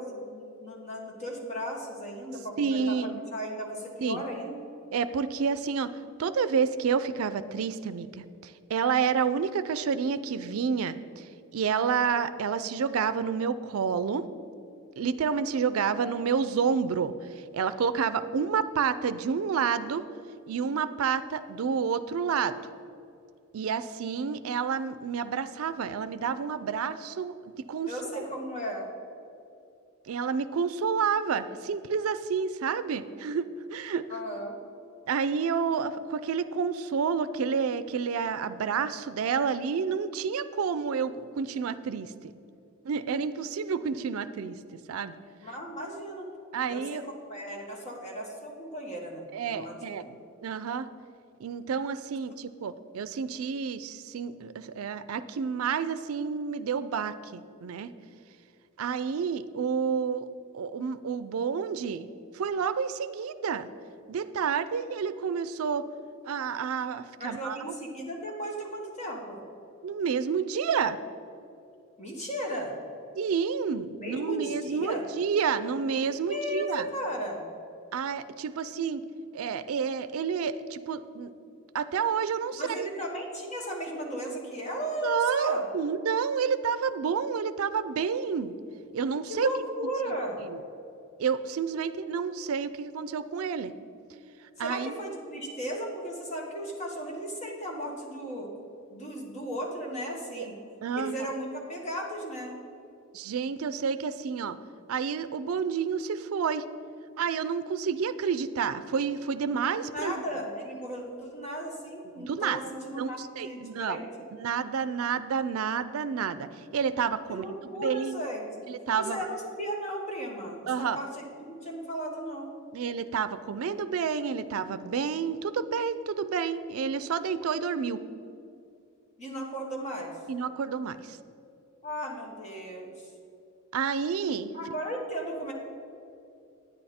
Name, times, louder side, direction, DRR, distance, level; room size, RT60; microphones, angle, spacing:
voice 1, 0.0-4.5 27.9-28.9 34.1-34.6 45.4-46.3 46.7-49.8 52.1-52.2 67.2-69.4 72.0-72.7 74.0-75.0 76.3-77.4 82.6-85.7 89.3-90.4 94.6-98.5 98.9-100.6 100.9-102.5 109.8-114.1 117.3-118.7 119.0-122.5 129.2-130.1 131.8-133.1 134.5-135.5, equal, 35° left, 0 dB, 1.5 m, -36 dB
voice 2, 2.6-3.2 4.0-4.2 4.9-5.9 6.2-11.2 11.5-14.3 15.0-17.1 17.5-20.1 20.5-22.6 23.5-27.3 27.7-28.3 30.1-34.0 35.1-42.3 42.8-45.2 46.5-47.0 49.3-50.2 50.4-50.9 51.4-57.9 58.8-60.3 60.5-62.1 62.3-63.7 64.1-65.9 66.2-67.6 69.8-71.0 73.2-76.9 77.9-79.0 79.3-81.3 81.7-82.9 85.0-88.5 88.9-89.5 90.5-90.6 91.2-93.7 94.6-95.0 100.4-100.5 100.8-101.3 103.1-104.6 104.9-106.6 107.2-110.1 112.2-112.6 113.0-113.1 113.4-114.0 114.4-117.5 117.8-118.2 118.9-119.2 120.7-121.0 122.7-128.0 130.3-131.2 133.7-134.5, right 6 dB, 85° right, 13 dB, 0.4 m, -29 dB
9.9 x 9.6 x 4.2 m, 2.7 s
head